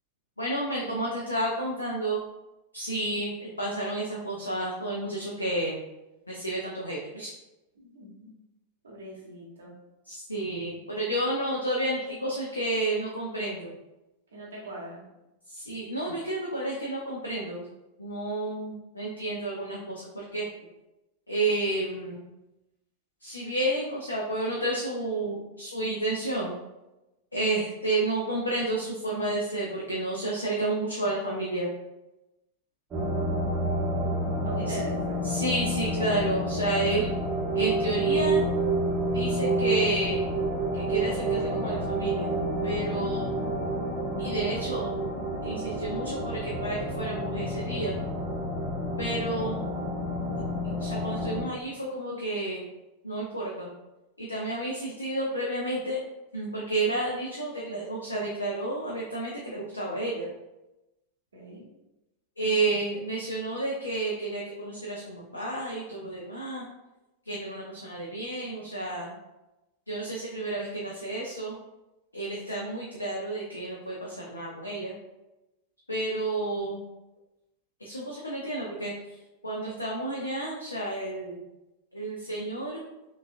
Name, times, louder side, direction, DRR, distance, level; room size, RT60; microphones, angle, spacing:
voice 1, 0.4-2.2 2.7-5.8 6.3-7.3 10.1-13.7 15.5-17.6 18.0-20.5 21.3-22.2 23.2-26.6 27.3-31.7 34.6-34.8 35.2-37.1 37.5-38.5 39.1-40.2 40.7-42.4 42.6-43.3 44.2-44.9 45.4-48.0 49.0-49.6 50.6-52.7 53.0-53.7 54.2-56.0 56.3-60.3 62.4-66.6 67.3-69.1 69.9-71.6 72.1-74.9 75.9-76.8 77.8-78.9 79.4-81.4 81.9-82.8, right 2 dB, 80° left, -3 dB, 0.6 m, -31 dB
voice 2, 7.7-8.3 8.8-9.7 14.3-15.0 34.4-35.2 61.3-61.6, right 1 dB, 70° right, -3 dB, 1.4 m, -41 dB
sound 1, 32.9-51.4, right 1 dB, 25° right, 1.3 m, -29 dB
5.6 x 3.1 x 2.4 m, 0.98 s
figure-of-eight pair, 90°, 0 cm